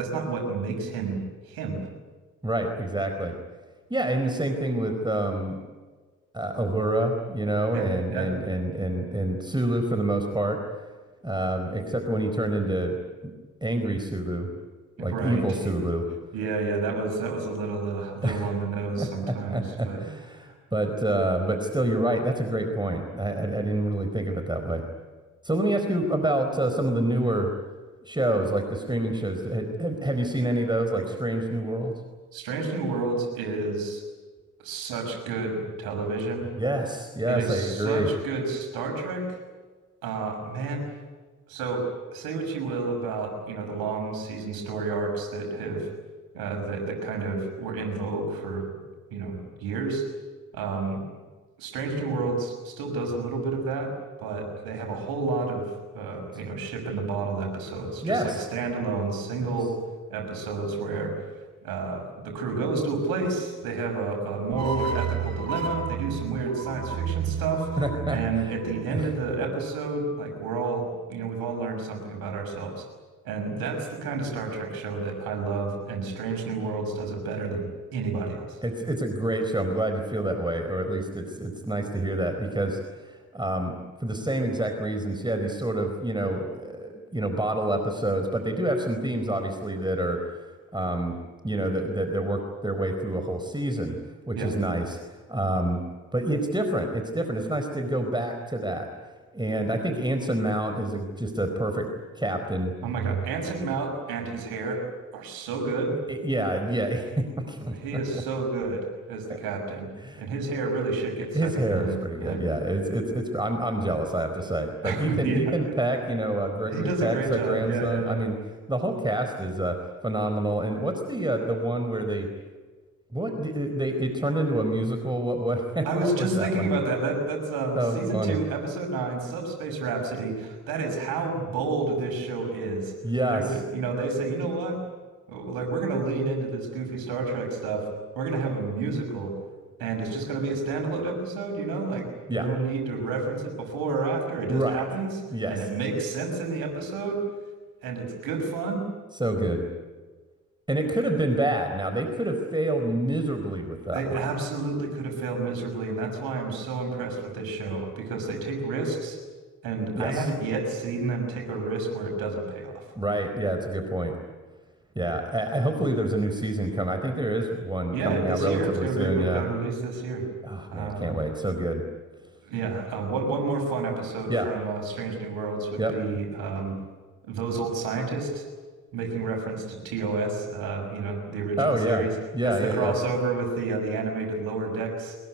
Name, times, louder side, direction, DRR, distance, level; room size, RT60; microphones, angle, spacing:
voice 1, 0.0-1.9 7.7-8.3 15.0-15.8 16.3-20.0 32.3-34.0 34.6-36.5 37.3-39.4 40.0-40.9 41.5-45.9 46.3-48.7 49.1-50.1 50.5-51.0 51.6-53.9 54.2-59.7 60.1-61.2 61.6-67.7 68.1-72.8 73.2-77.7 77.9-78.6 94.3-94.6 102.8-104.8 105.1-106.0 107.8-109.9 110.2-112.4 114.8-115.4 116.7-118.3 125.8-132.9 133.3-134.8 135.3-139.4 139.8-145.2 145.5-147.2 147.8-148.8 153.9-159.2 159.6-162.9 167.9-170.3 170.7-171.1 172.4-176.8 177.2-178.5 178.9-182.1 182.4-185.2, right 3 dB, 70° right, 3 dB, 6.1 m, -30 dB
voice 2, 2.4-3.3 3.9-5.6 6.3-10.6 11.2-13.0 13.2-13.3 13.6-14.5 15.0-16.1 18.2-18.4 19.0-24.8 25.4-27.5 28.1-31.9 36.6-38.1 58.0-58.4 67.8-68.5 68.9-69.1 78.6-82.8 83.1-91.2 91.4-94.0 94.3-95.0 95.3-95.8 96.1-98.9 99.3-101.9 102.2-102.8 106.1-107.7 109.3-109.4 110.0-110.2 111.3-118.3 118.7-119.8 120.0-122.3 123.1-126.7 127.7-128.4 133.0-133.4 142.3-142.5 144.5-144.8 145.3-145.6 149.1-149.7 150.7-154.2 160.0-160.3 163.0-164.2 165.0-169.4 170.4-171.8 174.3-174.5 175.8-175.9 181.6-182.0 182.3-182.9, right 1 dB, 10° right, 5 dB, 4.4 m, -27 dB
sound 1, 64.5-69.7, right 6 dB, 45° right, 4.4 m, -32 dB
24.0 x 21.0 x 9.6 m, 1.4 s
hypercardioid pair, 40°, 37 cm